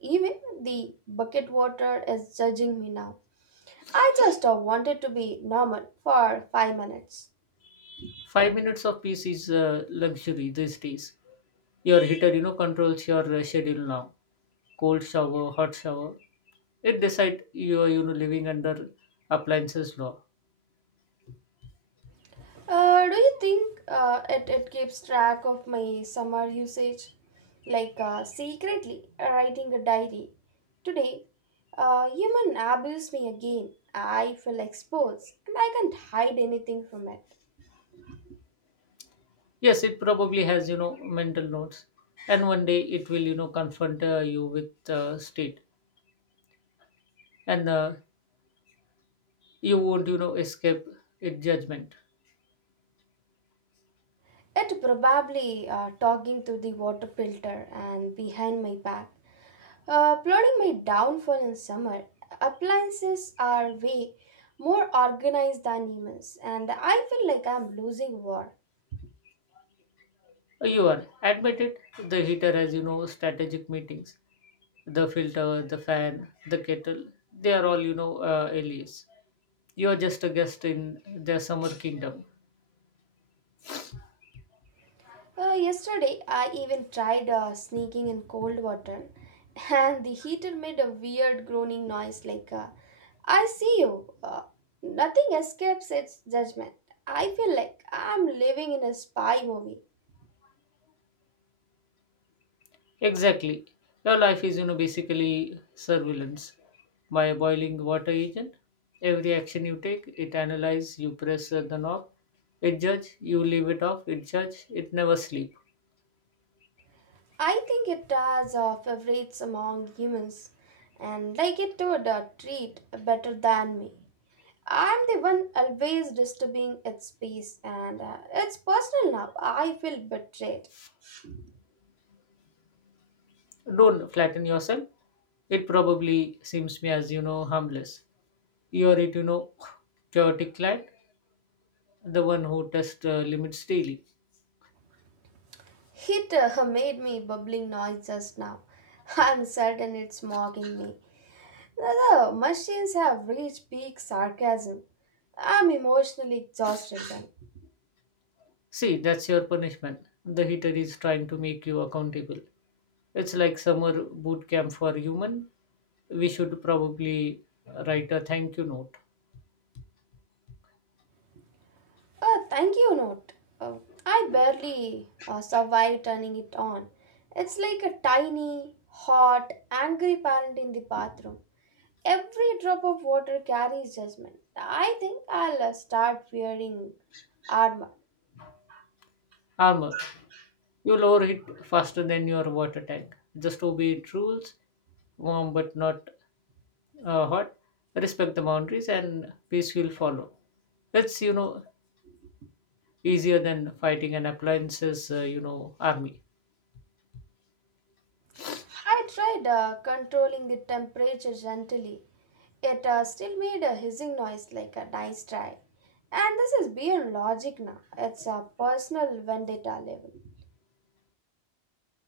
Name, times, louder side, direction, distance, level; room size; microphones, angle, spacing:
voice 1, 0.0-3.1 3.9-7.2 8.0-8.3 22.5-27.1 27.7-30.3 30.8-31.2 31.8-33.7 33.9-35.2 35.5-37.2 38.1-38.2 54.6-59.1 59.6-62.0 62.4-64.1 64.6-68.5 85.4-89.1 89.6-92.7 93.3-94.4 94.8-96.7 97.1-99.8 117.4-120.4 121.0-123.9 124.7-130.6 131.1-131.4 146.0-148.6 149.1-150.9 151.4-154.8 155.4-157.3 172.2-173.2 173.6-173.8 174.1-176.9 177.4-181.4 182.0-184.3 184.6-186.9 187.4-187.9 188.7-188.8 189.9-190.0 190.3-190.4 208.7-212.0 212.6-215.5 216.1-220.0, right 5 dB, 80° right, 1.4 m, -26 dB
voice 2, 8.3-11.1 11.8-14.1 14.8-16.2 16.8-18.9 19.3-20.1 27.6-27.7 39.6-41.8 42.2-45.5 47.5-48.0 49.6-50.9 51.2-51.9 70.6-74.0 74.9-79.0 79.8-82.2 83.6-83.9 85.1-85.2 103.0-103.6 104.0-106.5 107.1-108.5 109.0-112.0 112.6-115.5 133.7-134.8 135.5-138.0 138.7-139.7 140.1-140.9 142.0-144.0 156.7-156.8 158.7-160.0 160.2-162.4 163.1-165.4 166.1-167.4 167.7-168.8 175.2-175.3 188.4-188.5 189.6-190.2 190.8-193.1 193.3-194.5 195.2-195.9 196.9-197.4 197.9-199.3 199.5-200.3 200.9-201.6 203.0-206.1 208.4-208.6, left 6 dB, 70° left, 1.2 m, -26 dB
6.9 x 5.9 x 2.8 m
omnidirectional pair, 1.1 m